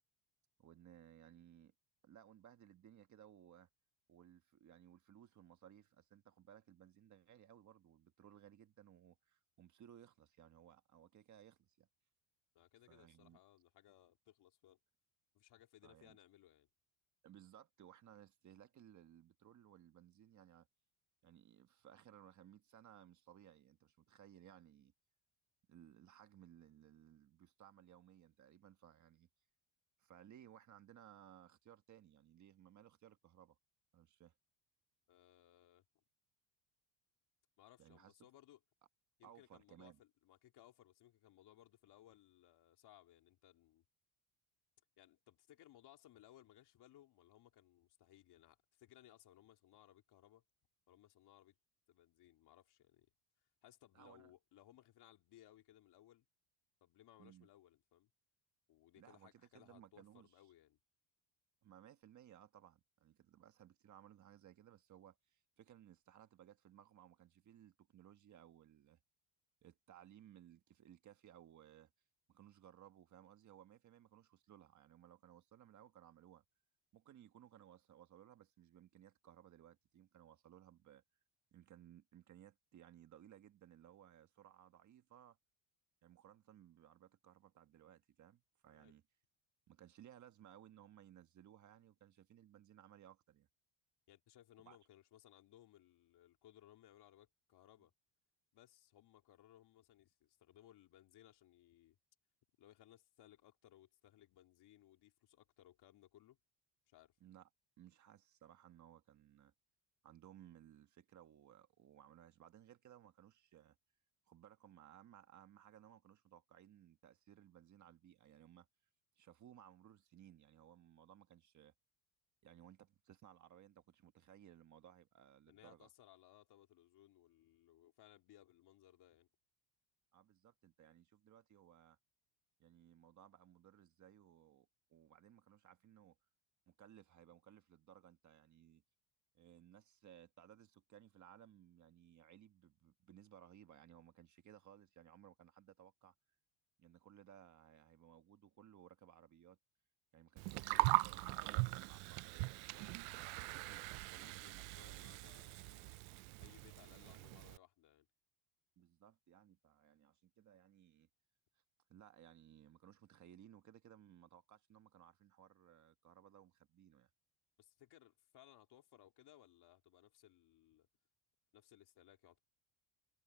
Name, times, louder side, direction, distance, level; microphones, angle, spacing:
voice 1, 0.6-1.7 2.0-3.7 4.1-11.9 12.8-13.4 15.8-16.2 17.2-20.7 21.2-24.9 25.7-29.3 30.0-33.6 33.9-34.3 37.8-38.3 39.2-40.0 53.9-54.3 57.2-57.5 58.9-60.4 61.6-69.0 69.6-71.9 72.3-76.4 76.9-81.0 81.5-85.4 86.0-89.0 89.7-93.5 94.6-94.8 107.2-107.5 107.8-109.5 110.0-113.8 114.3-118.7 119.2-121.7 122.4-125.9 130.1-132.0 132.6-136.2 136.7-138.8 139.3-146.1 146.8-149.6 150.1-155.0 158.8-161.1 161.9-167.1, right 11 dB, 40° right, 1.5 m, -62 dB
voice 2, 12.5-14.8 15.3-16.7 35.1-36.0 37.6-38.6 39.2-43.8 45.0-50.4 50.9-51.6 51.9-53.1 53.6-56.3 56.8-58.1 58.7-60.8 88.7-88.9 94.1-97.9 98.5-102.0 102.6-106.4 106.9-107.1 125.5-129.3 154.2-155.9 156.4-158.1 167.6-170.9 171.5-172.4, left 13 dB, 55° left, 4.0 m, -64 dB
Gurgling, 150.4-157.6, right 24 dB, 75° right, 0.6 m, -40 dB
cardioid pair, 140°, 46 cm